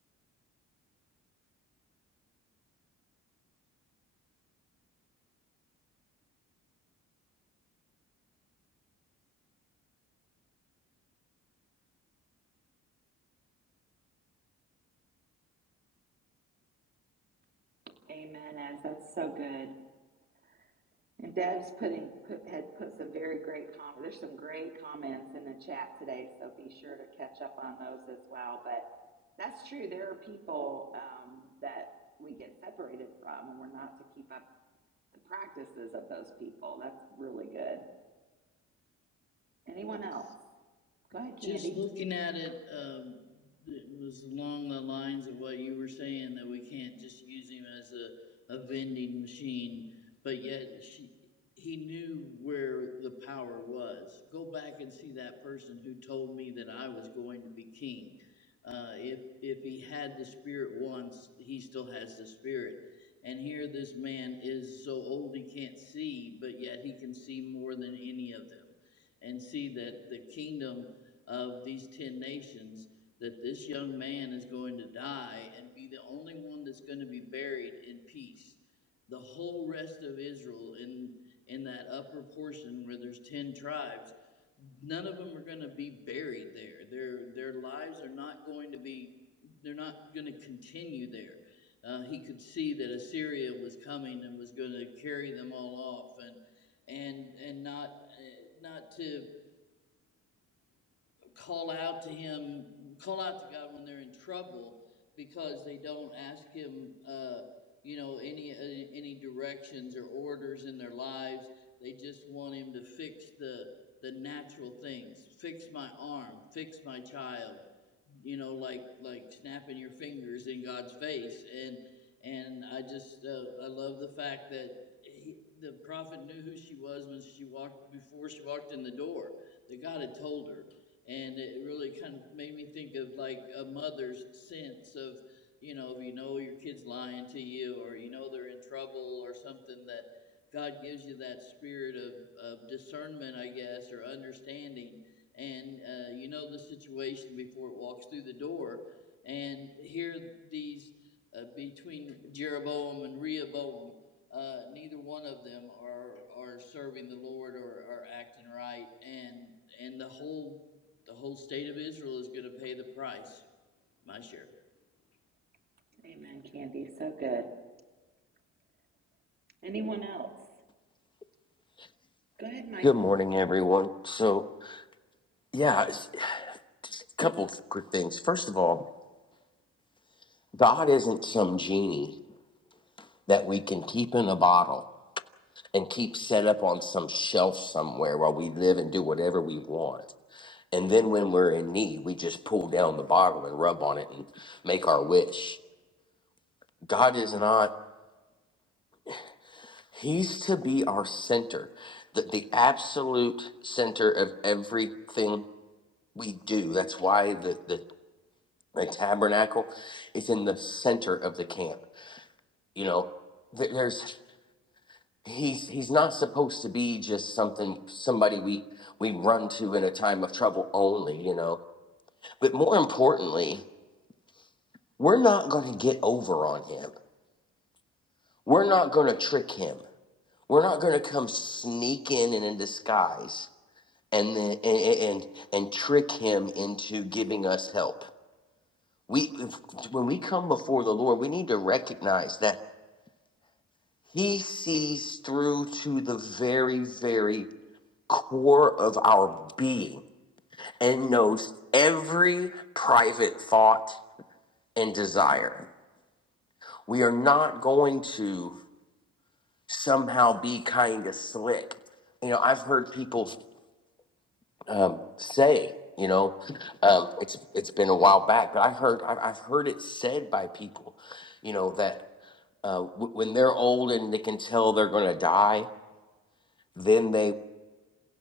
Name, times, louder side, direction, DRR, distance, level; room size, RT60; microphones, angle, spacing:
voice 1, 18.1-19.7 20.5-20.6 21.2-28.9 29.4-31.9 32.2-33.9 34.3-34.4 35.2-37.9 39.7-40.3 41.1-41.8 166.0-167.5 169.6-170.3 172.4-173.1, right 4 dB, 30° right, 5 dB, 2.6 m, -40 dB
voice 2, 41.4-48.1 48.5-51.1 51.6-70.9 71.3-72.8 73.2-78.5 79.1-81.1 81.5-84.1 84.6-89.1 89.4-99.3 101.2-104.7 105.2-107.4 107.8-111.5 111.8-113.7 114.0-117.6 118.1-121.8 122.2-124.7 125.0-130.6 131.0-140.0 140.5-145.0 145.3-148.8 149.2-150.9 151.3-154.0 154.3-160.6 161.1-163.4 164.1-164.5, left 6 dB, 55° left, 3 dB, 3.2 m, -41 dB
voice 3, 172.8-174.8 175.5-178.8 180.6-182.2 183.3-184.9 185.7-190.1 190.3-195.6 196.9-197.7 199.1-205.4 206.2-207.8 208.7-212.2 212.8-213.1 213.5-214.2 215.2-221.6 222.2-223.6 225.0-226.9 228.5-229.8 230.5-233.5 234.1-238.1 239.1-242.6 244.1-247.5 248.1-250.0 250.6-254.0 254.8-255.7 256.6-258.6 259.7-261.7 262.2-263.4 264.7-272.0 272.6-275.7 276.8-277.3, left 3 dB, 15° left, 11 dB, 1.1 m, -26 dB
28.5 x 16.5 x 7.5 m, 1.3 s
cardioid pair, 80°, 30 cm